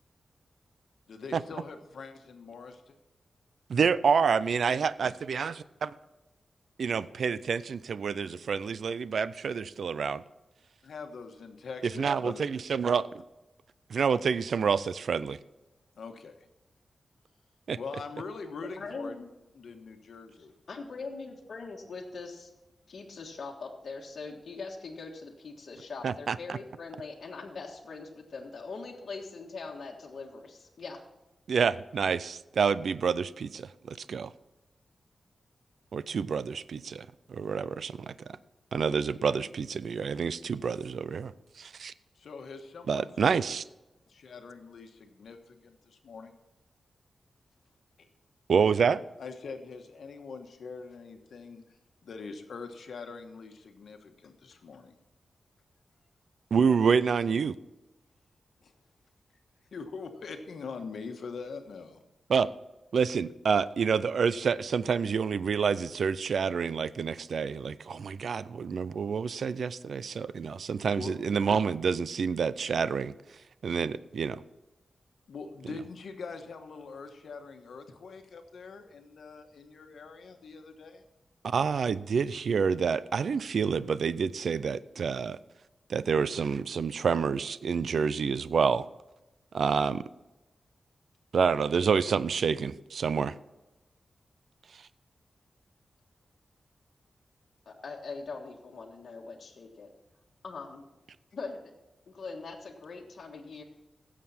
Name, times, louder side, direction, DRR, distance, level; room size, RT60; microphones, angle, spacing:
voice 1, 1.1-3.0 10.8-12.4 15.9-16.3 17.8-19.2 19.5-20.5 42.1-43.3 44.1-45.4 45.9-46.3 48.0-48.1 49.2-51.6 52.0-54.9 58.6-58.7 59.7-62.0 70.9-71.1 73.7-73.8 75.3-81.0, left 4 dB, 85° left, 6 dB, 1.3 m, -43 dB
voice 2, 3.7-5.9 6.8-10.2 11.8-13.1 13.9-15.4 17.7-17.8 26.0-26.6 31.5-34.3 35.9-38.4 38.7-41.3 41.6-41.9 42.9-43.6 48.5-49.0 56.5-57.5 62.3-62.5 62.9-73.1 73.6-74.4 81.4-85.4 85.9-88.9 89.5-90.0 91.3-93.3, right 6 dB, 75° right, 17 dB, 0.4 m, -28 dB
voice 3, 18.6-19.3 20.4-22.5 22.9-31.0 97.6-99.9 100.4-100.8 101.3-101.6 102.1-103.6, left 4 dB, 65° left, -1 dB, 1.5 m, -42 dB
16.0 x 7.4 x 4.3 m, 1.0 s
wide cardioid pair, 125°, 0 cm